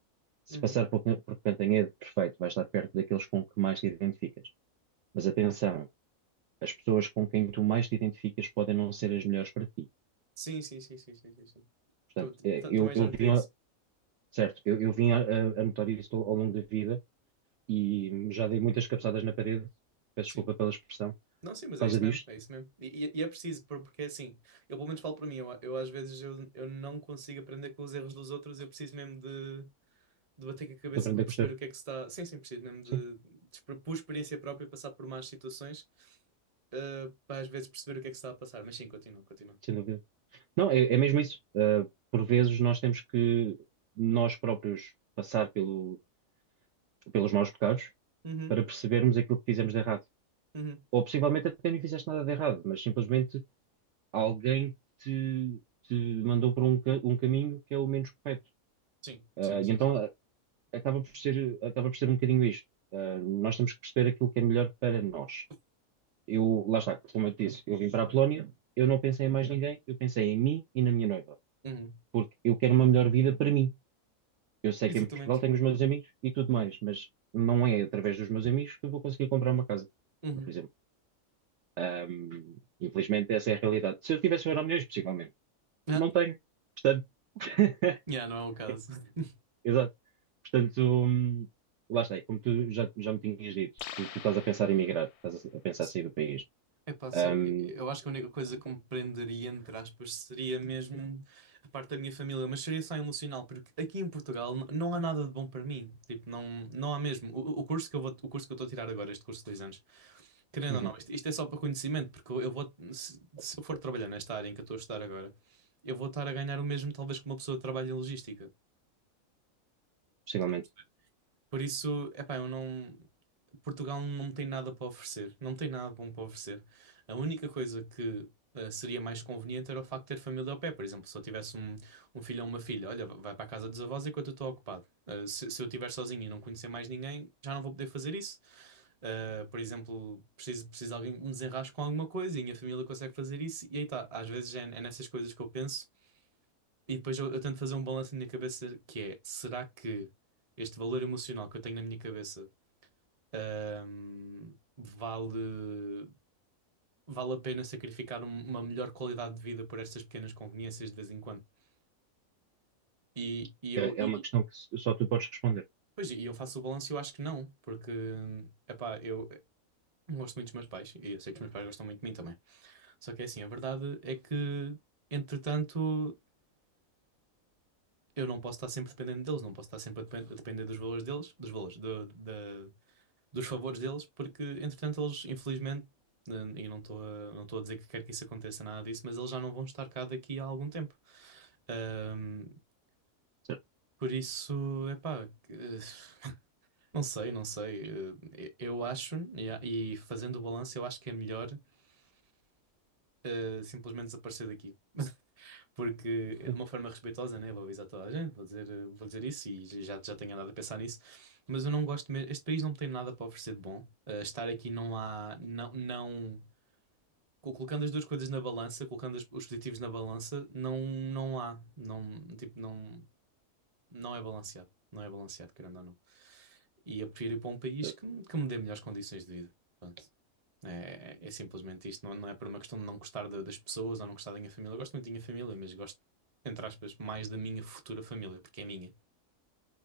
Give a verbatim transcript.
Se Uhum. passar por, por Cantanhede, perfeito, vais estar perto daqueles com que mais te identificas. Mas atenção, as pessoas com quem tu mais te identificas podem não ser as melhores para ti. Sim, sim, sim, sim, sim, sim, sim. Tu- Portanto, tu- é, ta- eu, também já eu notei vim, a- isso. certo, eu, eu vim a, a- a notar isso ao longo da vida e já dei muitas cabeçadas na parede, peço Sim. desculpa pela expressão, Não, sim, por mas é causa isso mesmo, disto. é isso mesmo. E, e- e é preciso, por- porque é assim, eu pelo menos falo para mim, eu, eu às vezes eu, eu não consigo aprender com os erros dos outros, eu preciso mesmo de, de bater com a De cabeça para aprender com os perceber o teus. que é que se está. Sim, sim, preciso mesmo Sim, de, de, exper- por experiência própria, passar por más situações, uh, para às vezes perceber o que é que se está a passar. Mas sim, continua, continua. sem dúvida. Não, é, é mesmo isso. Uh, por vezes nós temos que nós próprios passar pelo, pelos maus pecados Uhum, para percebermos aquilo que fizemos de errado. uhum, Ou possivelmente até nem fizeste nada de errado, mas simplesmente alguém te, te mandou por um, ca- um caminho que é o menos correto. sim, sim, Ah, e sim, então sim. ah, acaba por ser, acaba por ser um bocadinho isto. Ah, nós temos que perceber aquilo que é melhor para nós. Eu, lá está, como eu te disse, eu vim para a Polónia, eu não pensei em mais ninguém, eu pensei em mim e na minha noiva. Uhum. Porque eu quero uma melhor vida para mim. Eu sei que em Portugal Exatamente. tenho os meus amigos e tudo mais, mas não é através dos meus amigos que eu vou conseguir comprar uma casa, por Uhum. exemplo. Ahm, infelizmente, essa é a realidade. Se eu tivesse um euro milhões, possivelmente. Ah, Não tenho. Portanto, yeah, não é o caso. exato. Portanto, hum, lá está. Como tu já, já me tinhas dito, tu, tu estás a pensar em migrar, estás a, a pensar em sair do país. Epá, sim, Hum, eu acho que a única coisa que me prenderia, entre aspas, seria mesmo a parte da minha família, mas seria só emocional, porque aqui em Portugal n- não há nada de bom para mim, tipo, não, não há mesmo. O, o curso que eu vou, o curso que eu estou a tirar agora, este curso de dois anos, querendo ou não, uhum, isto, isto é só para conhecimento, porque eu eu vou, se, se eu for trabalhar nesta área em que eu estou a estudar agora, eu vou estar a ganhar o mesmo, talvez, que uma pessoa que trabalha em logística. Estás a possivelmente. perceber? Por isso, epá, eu não. Portugal não tem nada para oferecer. Não tem nada bom para oferecer. A única coisa que eh, seria mais conveniente era o facto de ter família ao pé. Por exemplo, se eu tivesse um, um filho ou uma filha, olha, vai para a casa dos avós enquanto eu estou ocupado. Eh, se, se eu estiver sozinho e não conhecer mais ninguém, já não vou poder fazer isso. Eh, por exemplo, preciso, preciso de alguém que me desenrasque com alguma coisa e a minha família consegue fazer isso. E aí está. Às vezes é, é nessas coisas que eu penso e depois eu, eu tento fazer um balanço na minha cabeça que é, será que este valor emocional que eu tenho na minha cabeça ahm, vale, vale a pena sacrificar um- uma melhor qualidade de vida por estas pequenas conveniências de vez em quando? E, e eu, É, é uma e, questão que só tu podes responder. pois, e eu faço o balanço e eu acho que não, porque, epá, eu gosto muito dos meus pais e eu sei que os meus pais gostam muito de mim também. Só que é assim, a verdade é que, entretanto, eu não posso estar sempre dependendo deles, não posso estar sempre a depen- a depender dos valores deles, dos valores, do- da- dos favores deles, porque entretanto eles, infelizmente, eh, e não estou a, não estou a dizer que quero que isso aconteça, nada disso, mas eles já não vão estar cá daqui a algum tempo. Ahm, Certo? por isso, epá, eh, não sei, não sei. Eh, Eu acho, e, e fazendo o balanço, eu acho que é melhor eh, simplesmente desaparecer daqui. Porque é de uma forma respeitosa, né? Vou avisar toda a gente, vou dizer, eh, vou dizer isso e já, já tenho andado a pensar nisso. Mas eu não gosto mesmo. Este país não tem nada para oferecer de bom. Eh, estar aqui não há. Não, não, colocando as duas coisas na balança, colocando os, os positivos na balança, não, não há. Não, tipo, não, não é balanceado. Não é balanceado, querendo ou não. E eu prefiro ir para um país que, que me dê melhores condições de vida. Pronto. É, é simplesmente isto. Não, não é por uma questão de não gostar de- das pessoas ou não gostar da minha família. Eu gosto muito da minha família, mas gosto, entre aspas, mais da minha futura família, porque é minha.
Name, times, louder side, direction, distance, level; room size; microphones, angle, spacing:
voice 1, 0.5-1.2 1.4-4.1 5.1-5.9 6.6-9.9 12.2-13.4 14.3-17.0 17.7-19.7 20.2-21.1 21.8-22.2 31.0-31.5 32.9-33.0 39.7-40.0 40.6-41.9 42.1-43.6 44.0-44.9 45.2-46.0 47.1-47.9 48.5-50.0 50.9-53.4 54.1-54.7 55.0-55.6 55.8-58.4 59.4-60.1 60.7-62.6 62.9-65.4 66.3-68.5 68.8-71.2 72.1-73.7 74.6-77.1 77.3-79.9 80.5-80.7 81.8-85.3 86.0-86.3 86.8-87.0 87.4-88.0 89.6-89.9 90.5-91.5 91.9-93.7 94.0-96.4 97.1-97.7 110.7-110.9 120.3-120.6 163.8-165.6 193.5-193.6 206.5-206.6 227.8-227.9, right 10 dB, 65° right, 0.8 m, -29 dB
voice 2, 10.4-11.6 12.2-13.4 20.3-20.5 21.4-29.7 30.4-33.2 33.7-36.2 36.7-39.6 48.2-48.6 50.5-50.8 59.0-59.8 71.6-72.0 74.9-75.4 80.2-80.5 85.9-86.0 88.1-89.4 95.8-95.9 96.9-115.3 115.8-118.5 121.5-123.0 123.6-145.9 146.9-150.1 150.6-152.5 153.3-156.1 157.1-161.4 163.2-164.1 166.0-169.4 170.1-174.8 175.1-176.1 178.2-182.7 183.3-185.9 186.3-192.5 194.0-196.4 196.9-201.6 203.2-216.5 217.4-223.1 223.9-224.7 224.9-226.6 226.9-229.5 229.8-230.1 230.6-235.9 236.4-239.0, right 4 dB, 35° right, 0.7 m, -38 dB
sound 1, 93.8-95.3, left 9 dB, 65° left, 0.7 m, -45 dB
4.5 x 2.9 x 2.4 m
omnidirectional pair, 1.5 m